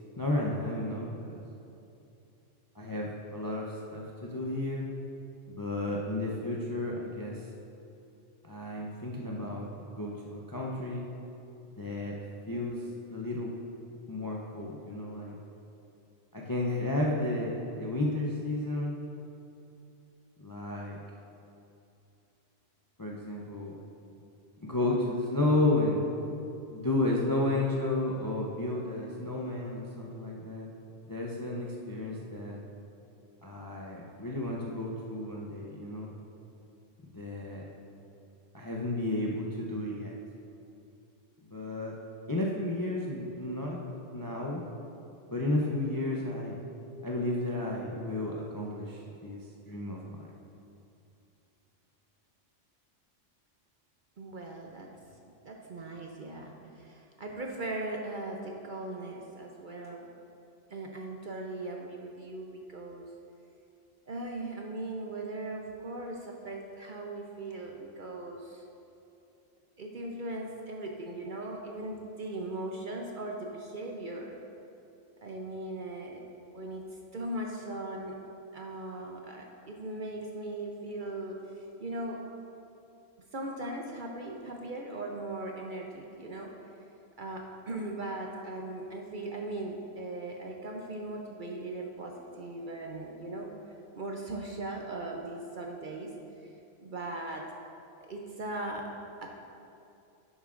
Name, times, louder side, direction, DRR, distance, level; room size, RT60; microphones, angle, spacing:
voice 1, 0.2-1.4 2.8-4.9 5.5-7.4 8.4-9.7 10.0-11.1 11.8-12.1 12.5-12.8 13.1-13.5 14.1-15.4 16.3-18.9 20.4-21.0 23.0-23.8 24.6-26.1 26.7-30.7 31.1-32.6 33.4-36.1 37.1-37.6 38.5-40.1 41.5-41.9 42.3-43.8 44.1-44.6 45.3-46.6 47.0-49.4 49.7-50.3, left 1 dB, 30° left, -3 dB, 0.4 m, -32 dB
voice 2, 54.2-54.9 55.2-60.1 60.7-63.1 64.1-68.6 69.8-74.4 75.2-76.2 76.5-76.8 77.1-78.2 78.5-82.2 83.3-86.5 87.2-93.5 94.0-96.1 96.8-97.5 98.0-98.9 99.2-99.3, right 2 dB, 50° right, 1 dB, 0.6 m, -39 dB
10.5 x 7.0 x 2.5 m, 2.7 s
omnidirectional pair, 1.3 m